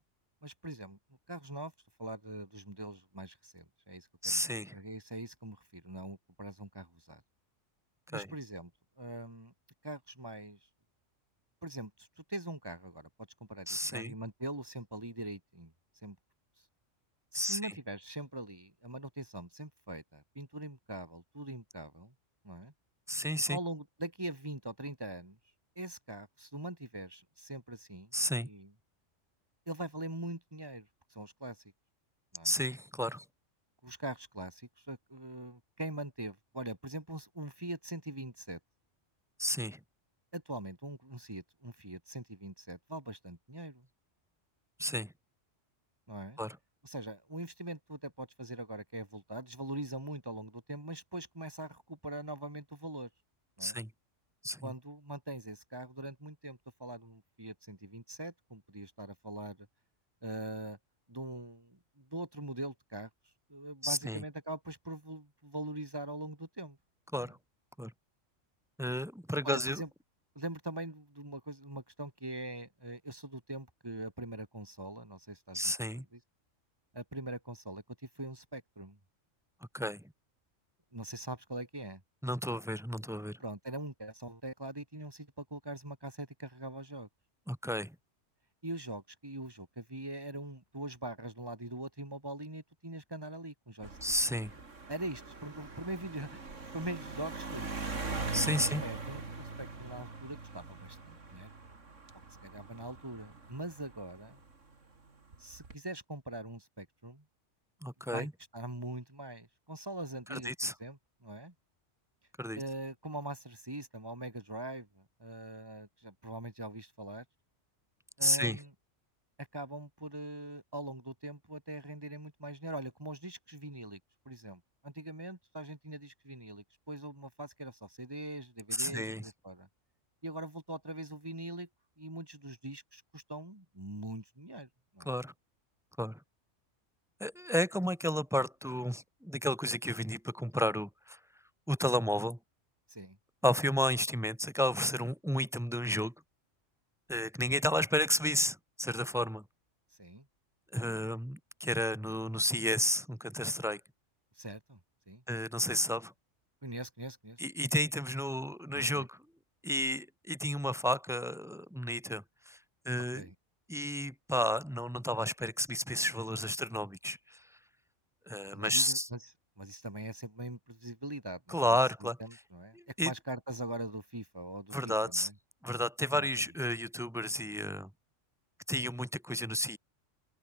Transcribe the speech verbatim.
Mas, por exemplo, carros novos, estou a falar de dos modelos mais recentes, é isso que eu quero Sim, é isso é isso que eu me refiro, não comparares um carro usado. Mas, por ok. exemplo, hum, carros mais por exemplo, se tu tens um carro agora, podes comprar esse carro e Sim, mantê-lo sempre ali direitinho, sempre se tu sim, mantiveres sempre ali, a manutenção sempre feita, pintura impecável, tudo impecável, não é? sim, sim, Ao longo daqui a vinte ou trinta anos, esse carro, se tu mantiveres sempre assim, sim, e ele vai valer muito dinheiro, porque são os clássicos, não é? sim, claro. Os carros clássicos, eh, quem manteve, olha, por exemplo, um, s- um Fiat cento e vinte e sete. Sim, Atualmente, um, um, Fiat, um Fiat cento e vinte e sete vale bastante dinheiro, sim, não é? claro. Ou seja, o investimento que tu até podes fazer agora, que é voltar, desvaloriza muito ao longo do tempo, mas depois começa a recuperar novamente o valor, não é? Sim, sim, Quando mantens esse carro durante muito tempo. Estou a falar de um Fiat cento e vinte e sete, como podia estar a falar ah, de, um, de outro modelo de carros, eh, sim, basicamente acaba depois por val- valorizar ao longo do tempo. claro, claro. Eh, por Olha, acaso por eu exemplo, lembro também de uma coisa, de uma questão que é, eh, eu sou do tempo que a primeira consola, não sei se estás muito por sim, dentro disso, a primeira consola que eu tive foi um Spectrum. ok. Não sei se sabes qual é que é. Não estou a ver, não estou a ver. Pronto, era um, era só um teclado e tinha um sítio para colocares uma cassete e carregava os jogos. Ok, E os jogos que e o jogo que havia eram duas barras de um lado e do outro e uma bolinha e tu tinhas que andar ali com o joystick. sim, Era isto, os prime os primeiros vídeo os primeiros jogos que eu vi foi sim, um sim, Spectrum. O Spectrum na altura custava bastante dinheiro, ao que se calhava na altura. Mas agora, se quiseres comprar um Spectrum, ok. vai custar muito mais. Consolas antigas, por Acredito, exemplo, não é? acredito. Eh, como o Master System ou o Mega Drive, eh, que já provavelmente já ouviste falar. Sim, hum, Acabam por, eh, ao longo do tempo, até renderem muito mais dinheiro. Olha, como os discos vinílicos, por exemplo. Antigamente toda a gente tinha discos vinílicos, depois houve uma fase que era só C Ds, D V Ds e sim, por aí fora. E agora voltou outra vez o vinílico e muitos dos discos custam muito dinheiro, não é? claro, claro. É é como aquela parte do daquela coisa que eu vendi para comprar o o telemóvel. Sim, Pá, fui a uma investimentos, acaba por ser um um item de um jogo, eh, que ninguém estava à espera que subisse, de certa forma. sim, Hum, que era no no C S, no Counter Strike. certo, sim. Eh, não sei se sabe. Conheço, conheço, conheço. E e tem itens no no jogo. E e tinha uma faca eh, bonita. Ok, Eh, e pá, não não estava à espera que subisse para esses valores astronómicos. Eh, mas isso mas mas mas isso também é sempre uma imprevisibilidade, não é? Como claro, claro. sempre, não é? É como E as cartas agora do FIFA ou do FIFA, verdade, não é? verdade. Tem vários, Exatamente. eh, youtubers e, eh, que tinham muita coisa no C S.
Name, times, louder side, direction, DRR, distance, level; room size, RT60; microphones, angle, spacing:
voice 1, 0.4-1.0 1.3-1.7 2.0-4.4 4.7-7.2 8.1-8.7 9.0-9.5 9.8-10.6 11.6-11.9 12.2-13.1 13.4-15.7 16.0-16.2 17.3-22.1 22.4-22.7 23.5-25.4 25.8-28.1 28.4-28.7 29.7-31.6 32.3-32.5 33.8-38.6 40.3-43.9 46.1-46.4 46.8-53.1 53.6-53.8 54.6-59.7 60.2-60.8 61.1-63.1 63.5-66.8 67.1-67.3 69.4-69.9 70.3-76.2 76.9-79.0 80.9-82.0 83.4-87.1 88.6-94.0 94.9-96.4 96.7-97.8 98.8-101.5 102.4-104.4 105.4-107.2 108.1-108.3 108.5-111.5 112.6-117.2 118.2-118.7 119.4-124.0 124.2-129.7 130.2-131.7 132.0-134.7 134.9-135.1 142.9-143.2 147.4-147.5 150.0-150.3 154.4-154.8 155.1-155.2 156.6-157.4 158.7-159.1 163.1-163.3 168.5-169.2 169.6-175.3 176.1-176.4, right 1 dB, 20° right, 3.1 m, -42 dB
voice 2, 4.2-4.8 8.1-8.3 13.7-14.1 17.3-17.7 23.1-23.6 28.1-28.5 32.4-33.2 39.4-39.8 44.8-45.1 46.4-46.6 53.6-53.9 54.4-54.7 63.8-64.2 67.1-67.4 67.8-67.9 68.8-69.8 75.5-76.0 79.7-80.0 82.2-83.4 87.5-88.0 94.0-94.5 98.3-98.8 107.8-108.3 110.3-110.7 112.4-112.6 118.2-118.6 128.8-129.2 135.1-135.3 136.0-136.2 137.2-141.2 141.7-142.4 143.4-146.1 147.1-149.4 150.7-153.8 155.3-156.1 157.4-159.2 159.6-162.6 162.8-163.3 163.7-167.4 168.3-169.1 171.5-172.2 172.7-173.1 174.7-175.3 175.6-177.9 178.7-179.8, equal, 5° right, 0.6 m, -32 dB
Car Fiat Punto pass by, 93.8-104.5 105.3-105.7, right 3 dB, 75° right, 3.3 m, -42 dB
open air
omnidirectional pair, 1.3 m